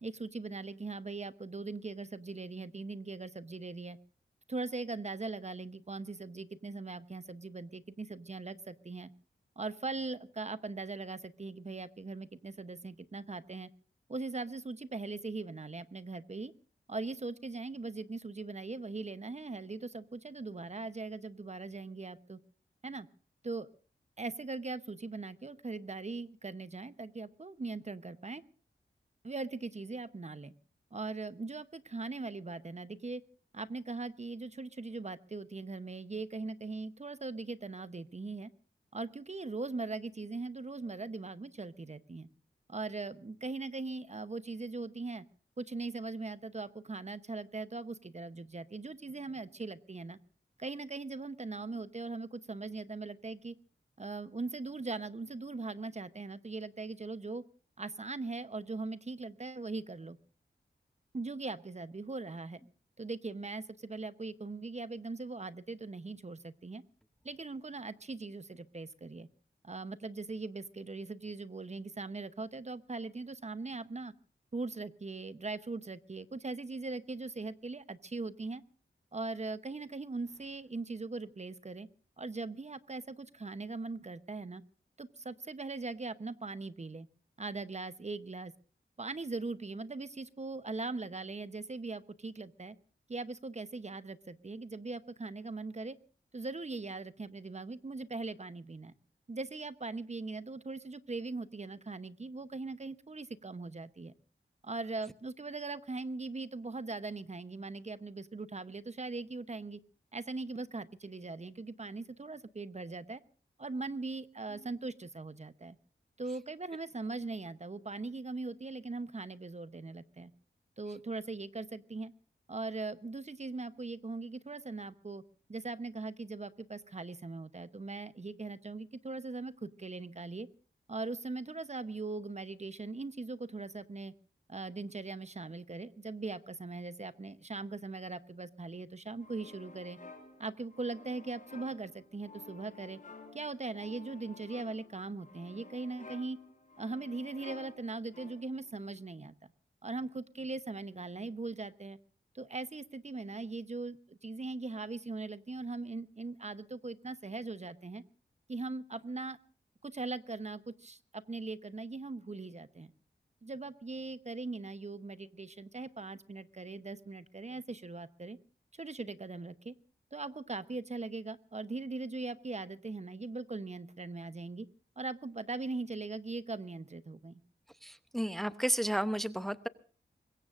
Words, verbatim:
एक सूची बना लें कि हाँ भाई, आप दो दिन की अगर सब्ज़ी ले रही हैं, तीन दिन की अगर सब्ज़ी ले रही हैं, तो थोड़ा-सा एक अंदाज़ा लगा लें कि कौन-सी सब्ज़ी कितने समय आपके यहाँ सब्ज़ी बनती है, कितनी सब्ज़ियाँ लग सकती हैं। और फल का आप अंदाज़ा लगा सकती हैं कि भई आपके घर में कितने सदस्य हैं, कितना खाते हैं, उस हिसाब से सूची पहले से ही बना लें अपने घर पे ही। और ये सोच के जाएँ कि बस जितनी सूची बनाई है वही लेना है, हेल्दी तो सब कुछ है, तो दोबारा आ जाएगा जब दोबारा जाएँगी आप तो, है ना? तो ऐसे करके आप सूची बना के और खरीदारी करने जाएँ ताकि आपको नियंत्रण कर पाएँ, व्यर्थ की चीज़ें आप ना लें। और जो आपके खाने वाली बात है ना, देखिए आपने कहा कि जो छोटी-छोटी जो बातें होती हैं घर में, ये कहीं न कहीं थोड़ा-सा तो देखिए तनाव देती ही हैं। और क्योंकि ये रोज़मर्रा की चीज़ें हैं, तो रोज़मर्रा दिमाग में चलती रहती हैं। और कहीं न कहीं अ, वो चीज़ें जो होती हैं, कुछ नहीं समझ में आता तो आपको खाना अच्छा लगता है, तो आप उसकी तरफ झुक जाती हैं। जो चीज़ें हमें अच्छी लगती हैं ना, कहीं न कहीं जब हम तनाव में होते हैं और हमें कुछ समझ नहीं आता, हमें लगता है कि अ, उनसे दूर जाना, उनसे दूर भागना चाहते हैं ना, तो ये लगता है कि चलो जो आसान है और जो हमें ठीक लगता है वही कर लो, जो कि आपके साथ भी हो रहा है। तो देखिए, मैं सबसे पहले आपको ये कहूँगी कि आप एकदम से वो आदतें तो नहीं छोड़ सकती हैं, लेकिन उनको ना अच्छी चीज़ों से रिप्लेस करिए। अ, मतलब जैसे ये बिस्किट और ये सब चीज़ें जो बोल रही हैं कि सामने रखा होता है तो आप खा लेती हैं, तो सामने आप ना फ्रूट्स रखिए, ड्राई फ्रूट्स रखिए, कुछ ऐसी चीज़ें रखिए जो सेहत के लिए अच्छी होती हैं और कहीं न कहीं उनसे इन चीज़ों को रिप्लेस करें। और जब भी आपका ऐसा कुछ खाने का मन करता है ना, तो सबसे पहले जाके आप ना पानी पी लें, आधा ग्लास, एक ग्लास पानी ज़रूर पिएँ। मतलब इस चीज़ को अलार्म लगा लें या जैसे भी आपको ठीक लगता है कि आप इसको कैसे याद रख सकती हैं कि जब भी आपका खाने का मन करे, तो ज़रूर ये याद रखें अपने दिमाग में कि मुझे पहले पानी पीना है। जैसे ही आप पानी पिएँगी ना, तो वो थोड़ी-सी जो क्रेविंग होती है ना खाने की, वो कहीं न कहीं थोड़ी-सी कम हो जाती है। और अ, उसके बाद अगर आप खाएँगी भी तो बहुत ज़्यादा नहीं खाएँगी, माने कि आपने बिस्किट उठा भी लिया तो शायद एक ही उठाएँगी। ऐसा नहीं कि बस खाती चली जा रही हैं, क्योंकि पानी से थोड़ा-सा पेट भर जाता है और मन भी अ, संतुष्ट सा हो जाता है। तो कई बार हमें समझ नहीं आता, वो पानी की कमी होती है लेकिन हम खाने पे ज़ोर देने लगते हैं। तो थोड़ा-सा ये कर सकती हैं। और अ, दूसरी चीज़ मैं आपको ये कहूँगी कि थोड़ा-सा ना आपको, जैसा आपने कहा कि जब आपके पास खाली समय होता है, तो मैं ये कहना चाहूँगी कि थोड़ा-सा समय खुद के लिए निकालिए और उस समय थोड़ा-सा आप योग, मेडिटेशन इन चीज़ों को थोड़ा-सा अपने अ, दिनचर्या में शामिल करें। जब भी आपका समय है, जैसे आपने शाम का समय अगर आपके पास खाली है तो शाम को ही शुरू करें। आपके को लगता है कि आप सुबह कर सकती हैं तो सुबह करें। क्या होता है ना, ये जो दिनचर्या वाले काम होते हैं, ये कहीं न कहीं अ, हमें धीरे-धीरे वाला तनाव देते हैं जो कि हमें समझ नहीं आता और हम खुद के लिए समय निकालना ही भूल जाते हैं। तो ऐसी स्थिति में ना ये जो चीज़ें हैं ये हावी सी होने लगती हैं और हम इन इन आदतों को इतना सहज हो जाते हैं कि हम अपना कुछ अलग करना, कुछ अपने लिए करना, ये हम भूल ही जाते हैं। जब आप ये करेंगी ना योग, मेडिटेशन, चाहे पाँच मिनट करें, दस मिनट करें, ऐसे शुरुआत करें, छोटे-छोटे कदम रखें, तो आपको काफ़ी अच्छा लगेगा और धीरे-धीरे जो ये आपकी आदतें हैं ना, ये बिल्कुल नियंत्रण में आ जाएँगी और आपको पता भी नहीं चलेगा कि ये कब नियंत्रित हो गईं। नहीं, आपके सुझाव मुझे बहुत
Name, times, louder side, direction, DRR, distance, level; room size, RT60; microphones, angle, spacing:
voice 1, 0.0-4.0 4.5-9.1 9.6-13.7 14.1-16.5 16.9-22.4 22.8-23.1 23.4-23.7 24.2-28.4 29.2-30.5 30.9-33.2 33.5-38.5 38.9-42.3 42.7-45.2 45.6-50.2 50.6-53.6 54.0-57.4 57.8-60.2 61.1-62.6 63.0-66.8 67.2-69.3 69.6-74.1 74.5-78.6 79.1-81.9 82.2-84.6 85.0-87.1 87.4-88.5 89.0-92.8 93.1-96.0 96.3-98.9 99.3-104.1 104.6-109.8 110.1-113.2 113.6-115.8 116.2-120.3 120.8-122.1 122.5-125.2 125.5-130.5 130.9-134.1 134.5-140.0 140.4-143.0 143.3-146.4 146.8-149.3 149.8-152.0 152.3-158.0 158.5-159.4 159.8-162.9 163.4-168.4 168.7-169.7 170.1-174.7 175.0-177.4, right 3 dB, 35° right, 13 dB, 0.9 m, -40 dB
sound 1, 139.2-148.7, left 3 dB, 40° left, 5.4 m, -53 dB
voice 2, 177.8-179.7, right 1 dB, ahead, 13 dB, 0.8 m, -32 dB
24.5 x 22.0 x 2.5 m, 0.40 s
wide cardioid pair, 105°, 20 cm